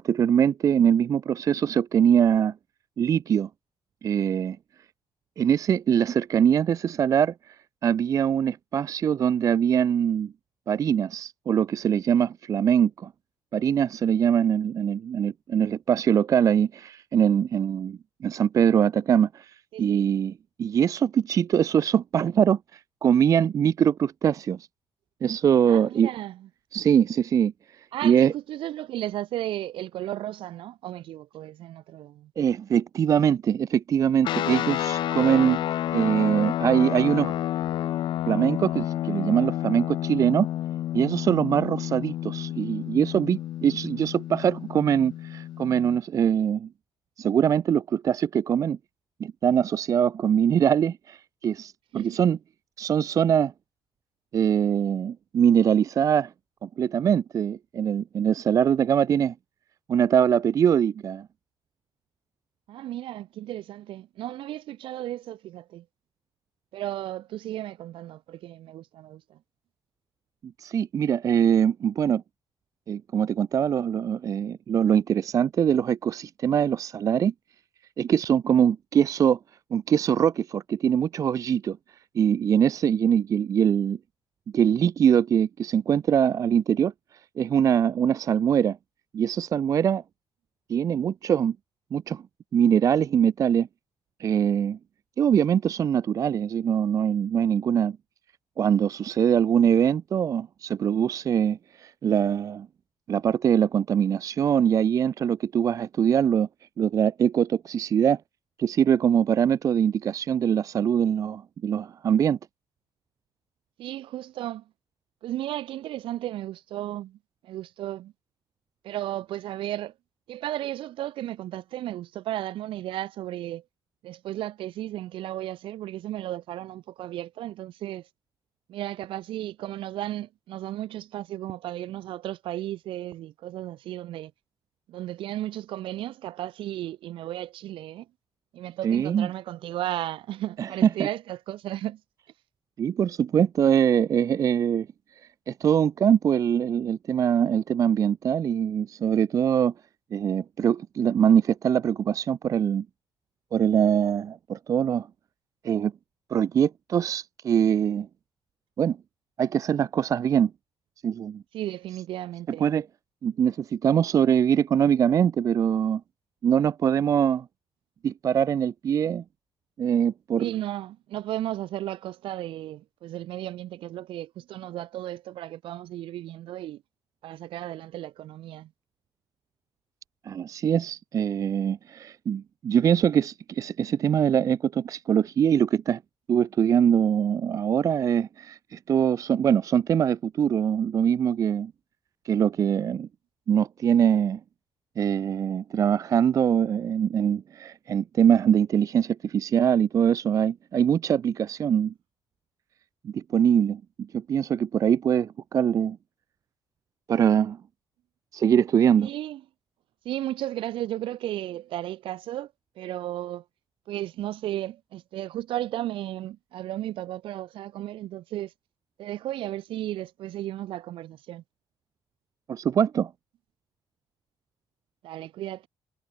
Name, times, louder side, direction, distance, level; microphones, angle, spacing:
voice 1, 0.0-2.5 3.0-3.5 4.0-4.6 5.4-7.6 7.8-10.3 10.7-13.1 13.5-20.3 20.6-24.7 25.2-26.1 26.7-27.5 28.0-28.3 32.4-37.3 38.3-40.5 40.9-46.7 47.2-48.8 49.2-52.4 52.8-53.5 54.3-56.3 56.6-59.3 59.9-61.3 70.6-72.2 72.9-77.3 78.0-79.4 79.7-81.8 82.1-84.0 84.5-86.9 87.4-88.8 89.1-90.0 90.7-91.6 91.9-92.2 92.5-93.7 94.2-94.8 95.2-98.0 98.6-102.7 103.1-106.5 106.8-108.2 108.6-112.4 138.8-139.3 140.6-140.7 141.0-141.1 142.8-144.9 145.5-149.7 150.1-152.9 153.5-155.1 155.6-155.9 156.3-158.1 158.8-159.0 159.4-160.5 161.0-161.4 162.6-162.8 163.2-166.0 166.4-167.5 168.0-169.2 169.8-170.5 180.3-186.0 186.3-191.7 192.3-193.1 193.5-194.4 195.0-201.9 203.0-203.8 204.1-206.0 207.1-207.6 208.3-209.1 222.5-223.1, right 8 dB, 40° right, 0.3 m, -23 dB
voice 2, 19.7-20.1 25.7-26.5 27.9-32.3 51.9-52.3 62.7-65.8 66.7-69.4 113.8-114.6 115.2-117.2 117.4-118.1 118.8-119.9 120.3-123.6 124.0-128.0 128.7-134.3 134.9-138.1 138.5-142.0 161.5-162.7 170.4-176.8 177.2-178.7 209.0-209.4 210.0-213.4 213.9-218.5 219.0-221.4 225.0-225.7, right 13 dB, 75° right, 2.3 m, -34 dB
sound 1, 34.2-46.0, left 12 dB, 65° left, 0.5 m, -30 dB
cardioid pair, 130°, 9 cm